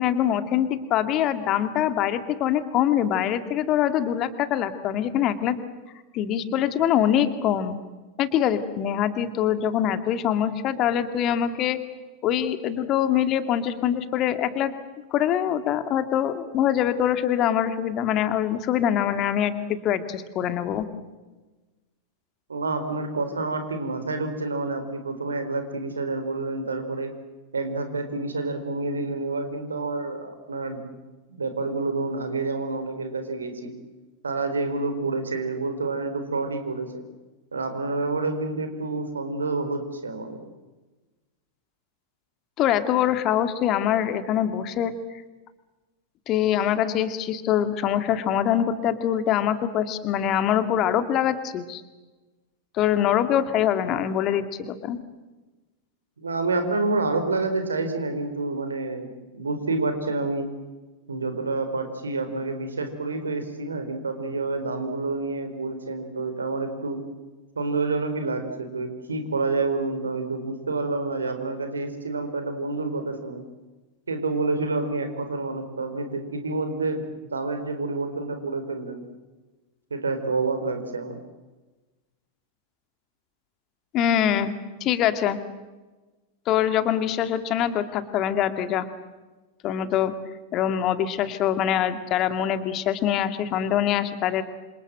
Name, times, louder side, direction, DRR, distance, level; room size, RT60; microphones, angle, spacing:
voice 1, 0.0-5.6 6.1-7.8 8.2-11.8 12.2-14.7 15.1-20.9 42.6-44.9 46.3-51.8 52.8-55.0 83.9-84.5 84.8-85.4 86.5-88.9 89.6-90.1 90.5-94.4, left 10 dB, 35° left, 10 dB, 2.2 m, -24 dB
voice 2, 22.5-27.1 27.5-30.8 31.3-33.7 34.2-37.0 37.5-40.4 56.2-60.5 61.1-67.0 67.6-73.4 74.1-77.0 77.3-79.0 79.9-81.2, right 3 dB, 75° right, 8 dB, 4.3 m, -28 dB
27.5 x 27.5 x 7.7 m, 1.2 s
figure-of-eight pair, 90°, 0 cm